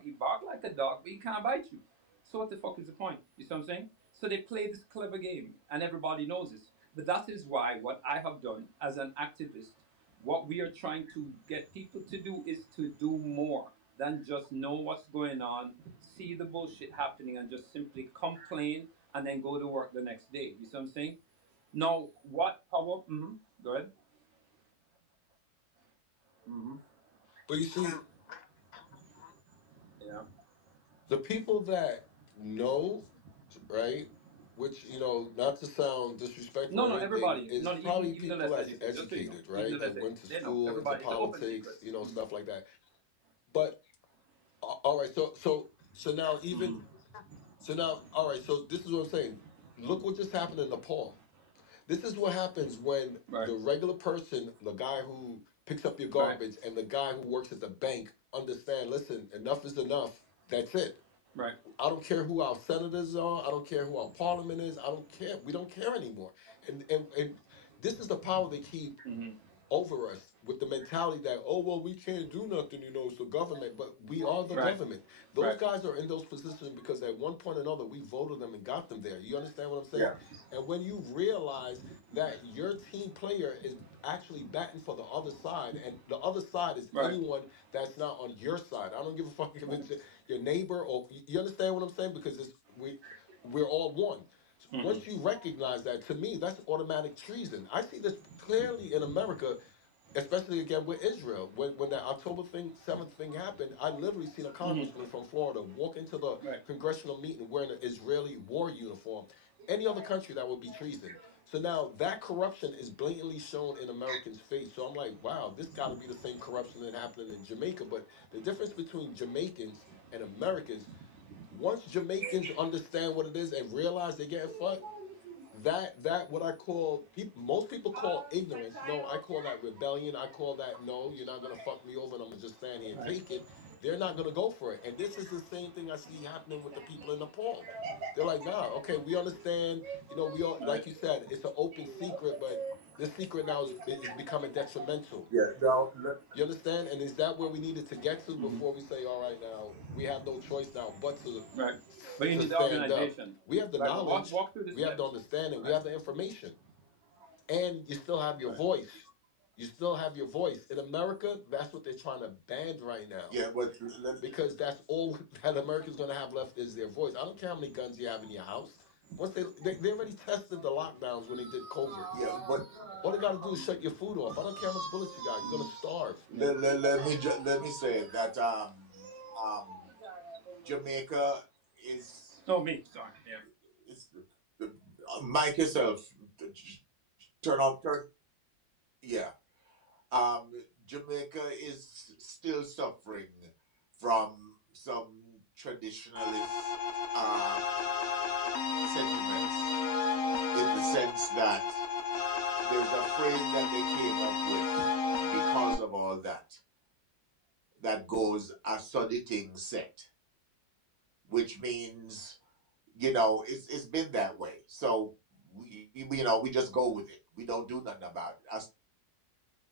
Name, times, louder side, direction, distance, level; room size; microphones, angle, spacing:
voice 1, 0.0-1.6 2.3-3.9 4.1-6.6 6.9-9.7 10.2-13.7 14.0-15.7 16.0-18.9 19.1-21.1 21.7-23.9 26.4-26.8 28.9-29.0 29.9-30.4 36.7-40.0 40.3-41.7 42.0-42.2 46.5-46.8 47.2-47.7 49.8-49.9 53.3-53.5 56.2-56.3 61.3-61.5 69.0-69.6 72.2-72.3 74.2-74.7 75.4-75.5 81.8-82.2 85.1-85.2 86.9-87.1 89.6-89.9 93.4-93.5 94.7-95.0 98.5-98.7 100.1-100.2 103.9-104.0 104.6-105.1 106.4-106.6 109.6-110.1 110.7-110.8 111.1-111.3 115.7-115.9 116.3-116.4 117.3-117.4 120.1-120.4 121.2-121.6 122.2-122.4 124.5-125.6 127.9-129.6 131.4-131.7 132.8-133.2 133.6-133.7 135.3-135.4 136.0-137.3 137.6-139.2 139.8-140.8 141.8-142.7 143.4-144.9 147.9-148.1 148.4-148.6 149.2-150.5 150.8-151.0 151.5-153.3 153.8-154.9 155.6-155.7 157.2-157.3 158.5-158.6 169.1-169.2 171.3-173.6 174.2-176.0 176.3-176.5 176.9-178.3 178.9-180.7 182.3-183.4, right 4 dB, 80° right, 1.4 m, -38 dB
voice 2, 27.5-28.0 28.3-28.4 28.7-28.9 29.2-29.3 31.1-32.0 32.3-33.0 33.5-34.1 34.5-42.8 43.5-43.8 44.6-45.7 45.9-46.8 47.1-47.2 47.6-49.4 49.8-51.1 51.7-55.4 55.7-60.2 60.5-60.9 61.8-68.9 69.7-75.0 75.3-80.1 80.5-81.8 82.1-87.4 87.7-92.9 93.4-94.2 94.8-99.6 100.1-109.4 109.7-111.2 111.5-119.8 120.1-120.9 121.5-124.8 125.5-133.4 133.8-137.6 138.2-139.8 140.1-142.6 143.0-145.3 146.3-151.4 152.0-153.1 153.5-154.2 154.7-156.5 157.5-159.0 159.6-163.4 164.2-168.8 169.2-172.1 173.0-176.2, left 9 dB, 90° left, 1.3 m, -35 dB
voice 3, 145.3-146.1 163.3-164.2 172.1-172.8 176.3-179.1 179.3-179.9 180.7-181.4 181.8-182.3 183.9-184.0 184.6-185.9 186.4-186.8 187.4-188.0 189.0-189.3 190.1-190.6 190.9-193.5 194.0-196.7 197.1-197.6 198.8-199.7 200.5-201.8 202.6-204.8 205.3-206.4 207.8-209.9 211.3-212.3 212.9-215.1 215.5-218.7, right 2 dB, 60° right, 1.2 m, -33 dB
sound 1, 196.2-205.8, left 5 dB, 70° left, 0.8 m, -32 dB
3.5 x 2.1 x 2.2 m
omnidirectional pair, 2.0 m